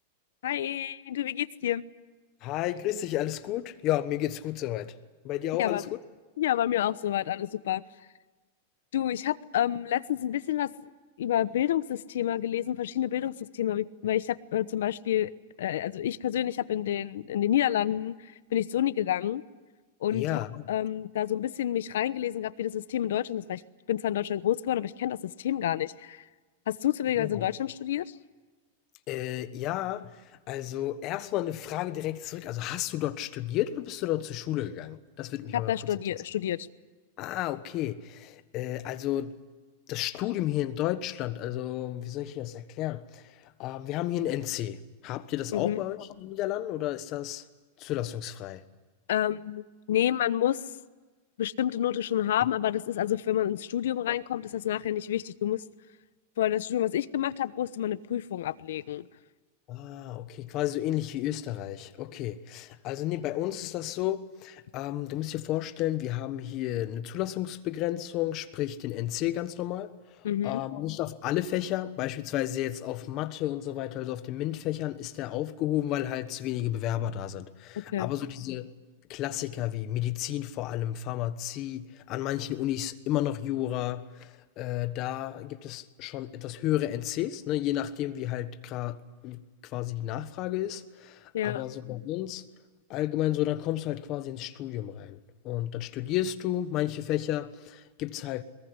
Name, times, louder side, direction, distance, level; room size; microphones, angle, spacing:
voice 1, 0.4-1.8 5.6-5.8 6.4-7.8 8.9-10.7 11.2-15.3 15.6-18.1 18.5-19.4 20.0-20.4 20.7-23.6 23.9-26.2 26.7-28.1 35.5-36.7 45.5-45.8 49.1-50.6 51.4-55.6 56.4-59.1 70.2-70.6 77.9-78.1 91.3-91.6, left 11 dB, 80° left, 1.0 m, -29 dB
voice 2, 2.4-5.0 5.2-6.0 20.1-20.6 27.2-27.5 29.1-35.7 37.2-39.3 39.9-44.8 45.0-47.4 47.8-48.6 59.7-78.7 79.1-92.4 92.9-95.2 95.4-98.4, left 13 dB, 35° left, 1.3 m, -32 dB
22.5 x 21.5 x 9.8 m
supercardioid pair, 165°, 0 cm